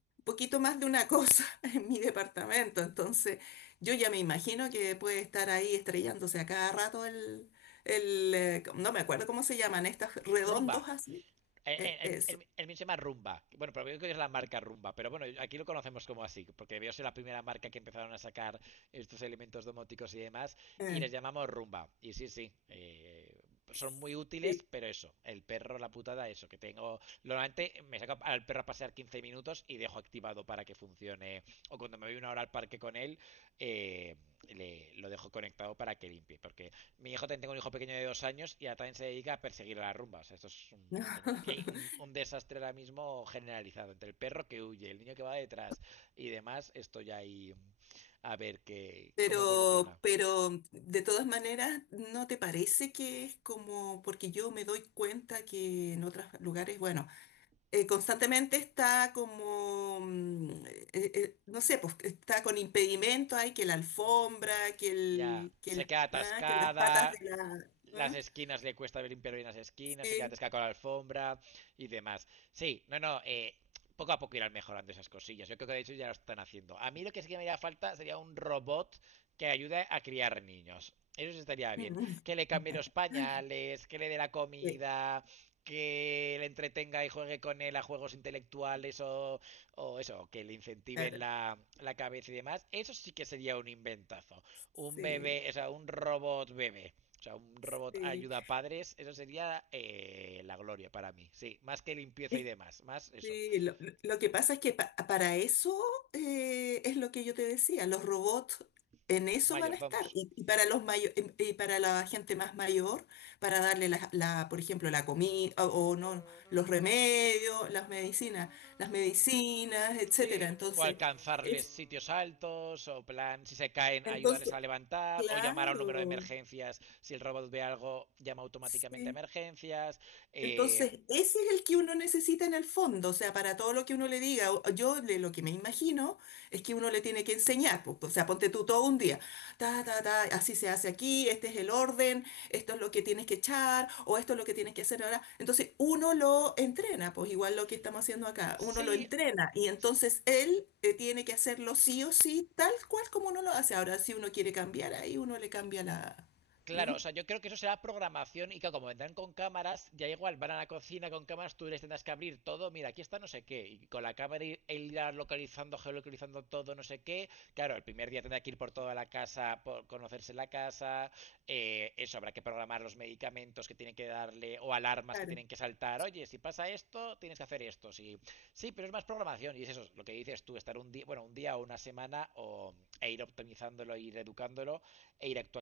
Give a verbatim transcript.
un poquito más de una cosa en mi departamento. Entonces, yo ya me imagino que puede estar ahí estrellándose a cada rato el, el, eh, no me acuerdo cómo se llaman, estas redondos Rumba. así. Eh, Eh, El, Eso. el- el mío se llama Rumba. Bueno, pero veo que es la marca Rumba. Pero bueno, aquí lo conocemos como así, porque debió ser la primera marca que empezaron a sacar estos elementos domóticos y demás, y les Eh, llamamos Rumba. Y sí, sí, eh, son muy útiles, sí. pero eso, el perro, la putada, eso, que tengo. Normalmente me saco al perro a pasear quince minutos y dejo activado para que funcione. O cuando me voy una hora al parque con él, eh, le, lo dejo conectado para que limpie. Porque mi hijo también tengo un hijo pequeño de dos años y ahora también se dedica a perseguir a la rumba. O sea, esto es un, un- un desastre ahora mismo generalizado. Entre el perro que huye, el niño que va detrás y demás, estoy ahí a ver qué, cómo Pero, evoluciona. pero de todas maneras, ¿no te parece que es como, porque yo me doy cuenta que en otros lugares, bueno, eh, constantemente está como, mm, eh, eh, no sé, pues está con impedimento, hay que la alfombra, que Ya, el, que se el- queda ah, que las patas atascada, de la... las ¿ah? esquinas le cuesta limpiar bien las esquinas, se queda Sí, atascada con la alfombra y demás. Sí, no, no, eh, poco a poco irán mejorando esas cosillas. Yo creo que de hecho ya lo están haciendo. A mí lo que sí que me haría falta sería un robot que ayude a criar niños. Eso sí estaría bien. mm, Que le cambie los pañales, que le dé la sí, comida, que le entretenga y juegue con él a juegos intelectuales o, o eso, que le incentiven claro, la, la cabeza y demás. Eso sí que sería un inventazo. Un sí, bebé, o sea, un robot bebé. O sea, un robot sí. ayuda a padres, eso sería eh, la gloria para mí. Sí, más que limpieza y demás, más eso. Sí, lo, lo que pasa es que pa- para eso eh, es lo que yo te decía, los robots en eso van a estar. Mayordomos. Y, y para los mayo- em- y para la gente más mayor, para darle la, la, por ejemplo, la comida o, o no, los remedios, las medicinas, las medicinas, etcétera. Sí, o Entonces, alcanzarles es, sitios altos, o plan, si se caen, ayudarles entonces, a levantar, o llamar a un número de claro, emergencias. Si el robot ve algo, llama automáticamente a sí. emergencias. Eh, Entonces, ese es el que uno necesita en el fondo, o sea, para todo lo que uno le diga, o- yo de lo que me imagino es que uno le tiene que enseñar, pues, o sea, ponte tú todo un día, ta, ta, ta, así se hace aquí, este es el orden, esto es lo que tienes que echar, o esto es lo que tienes que hacer ahora. Entonces, uno lo entrena, pues igual lo que estamos haciendo acá, uno lo sí, entrena y entonces él eh, tiene que hacerlo sí o sí, tal cual como uno lo hace. Ahora, si uno quiere cambiar, ahí uno le cambia la... claro, ¿Mm? o sea, yo creo que eso será programación y que como vendrán con cámaras, ya igual van a la cocina con cámaras, tú les tendrás que abrir todo, mira, aquí está no sé qué, y con la cámara ir, él irá localizando, geolocalizando todo, no sé qué. Claro, el primer día tendrá que ir por toda la casa, por conocerse la casa, eh, eso, habrá que programar los medicamentos que tienen que darle o alarmas que Claro, tienen que saltar. Oye, si pasa esto, tienes que hacer esto. Sí, sí, pero es más programación y es eso, lo que dices tú, estar un día, bueno, un día o una semana o, e ir optimizándolo, ir educándolo e ir actualizando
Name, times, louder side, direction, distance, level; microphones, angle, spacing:
voice 1, 0.3-11.2 11.8-12.2 20.8-21.0 24.4-24.6 40.9-41.9 49.2-57.3 57.7-65.8 66.1-67.7 67.9-68.1 70.0-70.3 81.8-82.2 83.1-83.3 84.6-84.7 91.0-91.1 95.0-95.3 97.9-98.2 102.3-102.4 103.2-108.6 109.1-120.9 121.4-121.6 124.1-124.5 125.2-126.3 128.9-129.1 130.4-156.2 156.7-156.8 175.1-175.4, left 11 dB, 55° left, 0.5 m, -33 dB
voice 2, 10.4-10.8 11.1-11.2 11.6-23.3 23.7-34.2 34.4-49.9 65.1-67.1 67.9-73.5 74.0-80.9 81.2-96.9 97.2-103.4 109.5-110.1 120.2-120.5 120.8-130.8 148.6-149.1 156.7-185.6, right 7 dB, 35° right, 0.4 m, -41 dB
Wind instrument woodwind instrument, 115.1-122.6, left 2 dB, 15° left, 6.9 m, -62 dB
cardioid pair, 90°, 20 cm